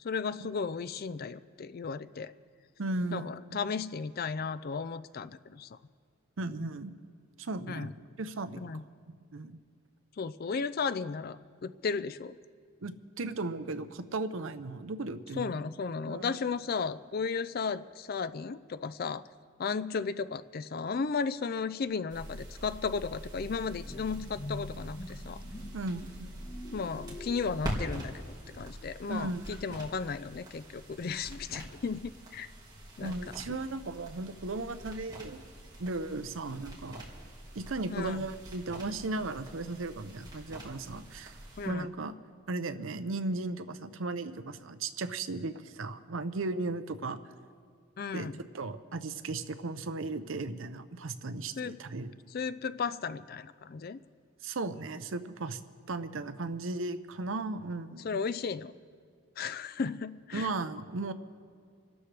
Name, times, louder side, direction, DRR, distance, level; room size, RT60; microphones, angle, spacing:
voice 1, 0.0-2.3 3.1-5.8 7.7-7.9 8.6-8.8 10.2-12.4 15.3-19.3 19.6-25.4 26.7-32.0 32.3-32.5 33.0-33.2 37.9-38.3 41.6-41.9 48.0-48.4 51.6-51.8 52.3-54.0 58.0-58.7 59.4-60.5, left 5 dB, 45° left, 14 dB, 0.4 m, -35 dB
voice 2, 2.8-3.6 6.4-6.9 7.4-7.9 8.2-8.6 9.3-9.6 12.8-15.5 16.1-16.3 25.7-26.3 29.1-29.8 33.0-35.4 35.8-37.0 37.5-41.4 41.7-42.1 42.5-47.2 48.1-48.3 48.5-52.1 54.4-55.6 55.9-58.2 60.3-61.1, right 2 dB, 70° right, 11 dB, 0.7 m, -36 dB
sound 1, 21.7-21.8 22.2-28.3, left 1 dB, 30° left, 1.1 m, -47 dB
sound 2, 22.1-41.7, equal, 20° right, 2.5 m, -44 dB
27.0 x 12.5 x 3.3 m, 2.1 s
head